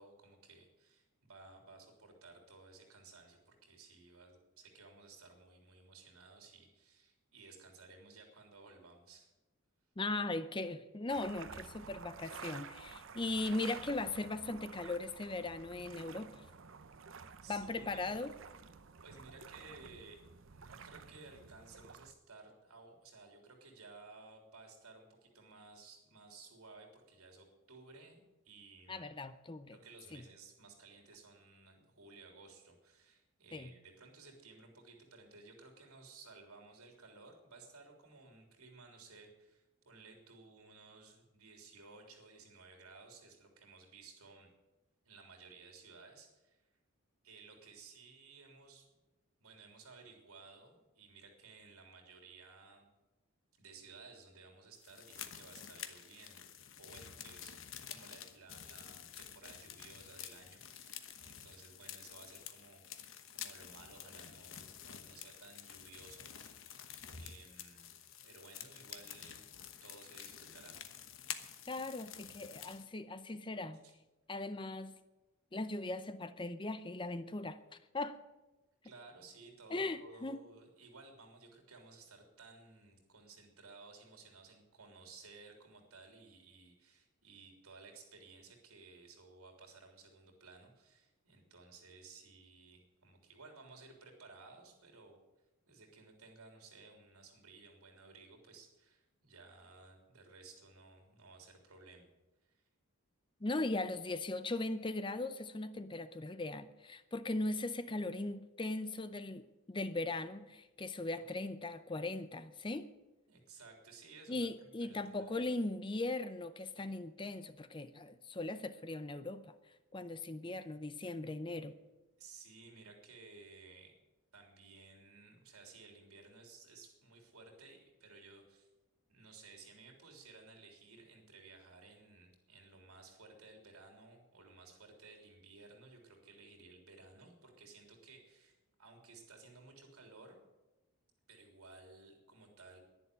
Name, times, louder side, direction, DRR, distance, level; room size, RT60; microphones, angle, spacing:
voice 1, 0.0-9.3 11.8-11.9 17.4-18.2 19.0-20.2 20.5-29.1 29.7-44.5 45.1-46.6 47.2-48.9 49.4-52.9 53.6-56.5 56.8-66.8 67.1-67.9 68.2-69.4 69.8-70.8 73.8-73.9 78.8-95.2 95.7-102.1 102.4-102.6 111.0-111.3 113.3-115.5 122.2-124.0 124.3-128.7 129.1-140.4 141.3-142.8, right 3 dB, 85° right, 3 dB, 3.4 m, -57 dB
voice 2, 10.0-16.4 17.5-18.3 28.9-29.8 30.1-30.2 33.5-33.7 71.7-73.8 74.3-74.9 75.5-77.6 77.9-78.2 79.7-80.4 103.4-112.9 114.3-119.5 119.9-121.8, left 2 dB, 20° left, 13 dB, 0.6 m, -39 dB
sound 1, 11.1-22.1, right 5 dB, 60° right, 0.7 m, -52 dB
sound 2, 54.8-72.9, left 9 dB, 60° left, 1.1 m, -50 dB
11.0 x 10.5 x 9.7 m, 1.1 s
head